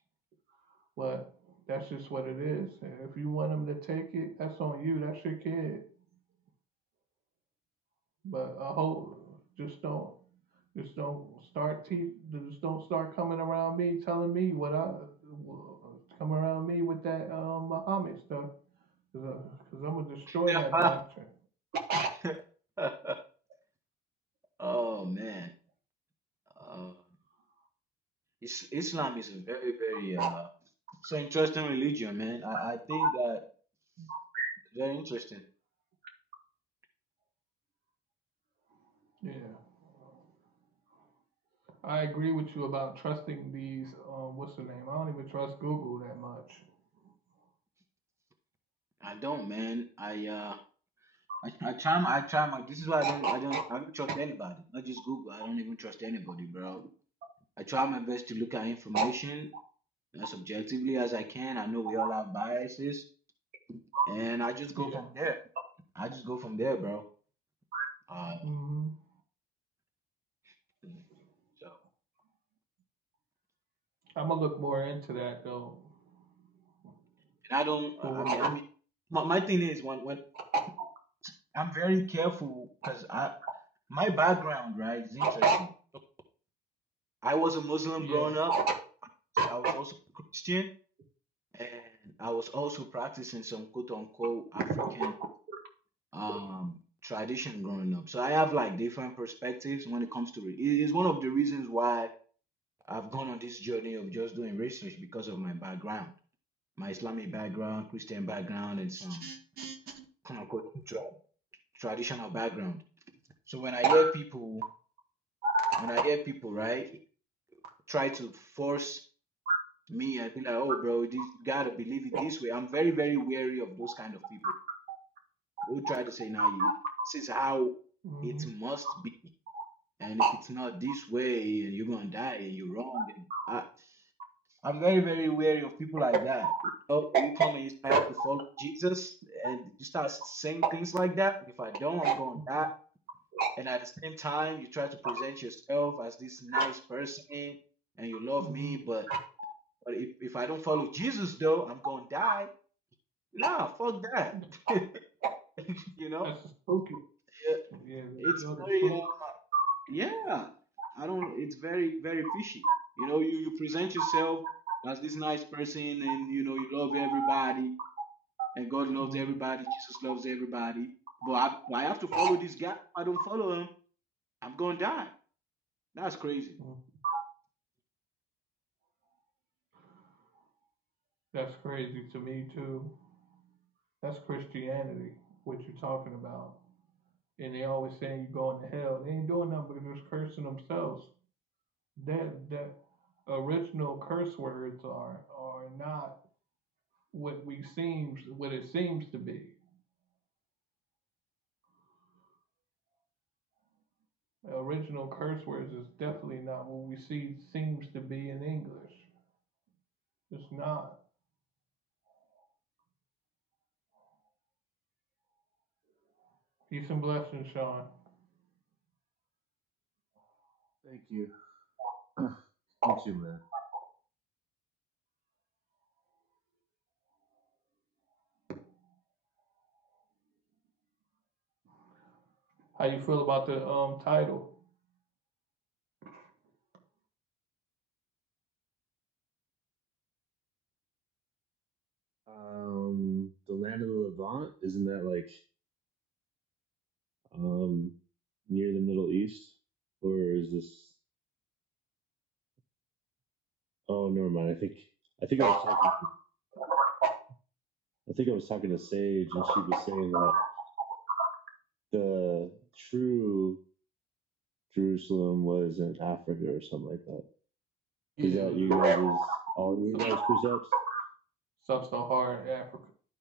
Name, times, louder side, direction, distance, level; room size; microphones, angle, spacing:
voice 1, 1.7-5.8 8.2-10.1 10.7-18.5 19.1-21.0 21.9-22.1 30.2-30.3 32.9-33.1 34.0-34.1 34.3-34.5 39.2-39.6 40.0-40.1 41.8-46.6 51.3-51.4 53.0-53.6 58.9-59.0 61.8-62.1 63.9-64.1 64.8-65.0 67.7-67.9 68.4-68.9 74.1-75.8 78.0-78.5 83.1-83.2 85.2-85.6 88.0-88.6 89.4-89.7 94.8-95.1 95.5-95.6 109.1-110.0 113.9-114.1 115.4-115.8 119.5-119.6 122.1-122.2 123.8-123.9 124.4-124.5 124.9-125.0 125.6-125.7 126.4-126.7 127.0-127.1 128.0-128.5 129.5-129.6 130.2-130.3 132.9-133.0 133.3-133.6 136.4-136.5 137.9-138.3 142.0-142.2 143.3-143.5 146.5-146.7 148.4-148.7 149.1-149.5 150.7-150.8 153.4-153.5 154.3-154.4 156.2-156.3 156.7-157.0 157.8-159.1 159.5-159.7 162.2-162.3 162.6-163.1 164.0-164.3 166.9-167.5 168.4-168.5 169.0-169.2 169.7-169.8 172.1-172.3 176.6-176.7 177.0-177.3 181.3-182.9 184.0-185.1 185.5-186.5 187.4-191.0 192.0-192.7 193.3-196.1 197.1-199.5 204.4-208.9 210.3-210.9 216.7-217.9 221.8-221.9 222.8-222.9 223.5-223.6 232.7-234.5 236.1-236.2 255.4-256.0 256.5-257.1 259.3-259.8 260.1-260.4 261.2-261.3 268.2-269.4 270.0-270.6 270.9-271.0 271.7-272.9, right 4 dB, 65° right, 1.7 m, -32 dB
voice 2, 20.3-20.9 22.2-22.3 22.8-23.2 24.6-25.5 26.6-26.9 28.4-30.5 31.0-33.4 34.8-35.4 49.0-50.6 51.4-56.8 57.6-59.4 60.1-63.0 63.7-63.8 64.1-65.4 66.0-67.0 68.1-68.5 70.8-71.0 71.6-71.8 77.5-78.6 79.1-80.2 81.2-83.3 83.9-85.7 87.2-88.5 89.5-89.9 90.3-90.7 91.5-91.9 92.2-94.6 94.9-95.1 96.1-102.1 102.9-106.1 106.8-109.3 110.2-111.1 111.7-112.8 113.5-114.6 115.8-116.2 116.4-116.8 117.9-119.0 119.9-124.4 125.7-126.7 127.1-127.7 128.2-128.8 130.0-130.2 130.5-133.1 133.5-133.6 134.6-136.5 136.9-138.0 138.2-142.7 143.6-147.5 148.0-149.1 149.9-152.5 153.3-154.8 155.7-156.3 157.3-157.6 158.2-158.3 158.6-159.4 159.9-160.5 161.0-162.6 163.0-164.4 164.8-167.7 168.6-170.9 171.2-173.7 174.4-175.1 175.9-176.5, right 2 dB, 15° right, 1.1 m, -33 dB
voice 3, 220.9-221.5 222.2-222.4 222.9-223.4 242.3-245.4 247.3-247.9 248.5-249.5 250.0-250.9 253.9-254.8 255.2-255.7 258.2-260.3 261.9-263.6 264.7-267.2 268.2-269.2 269.6-270.6, right 7 dB, 35° right, 0.5 m, -32 dB
11.5 x 4.3 x 3.5 m
cardioid pair, 110°, 17 cm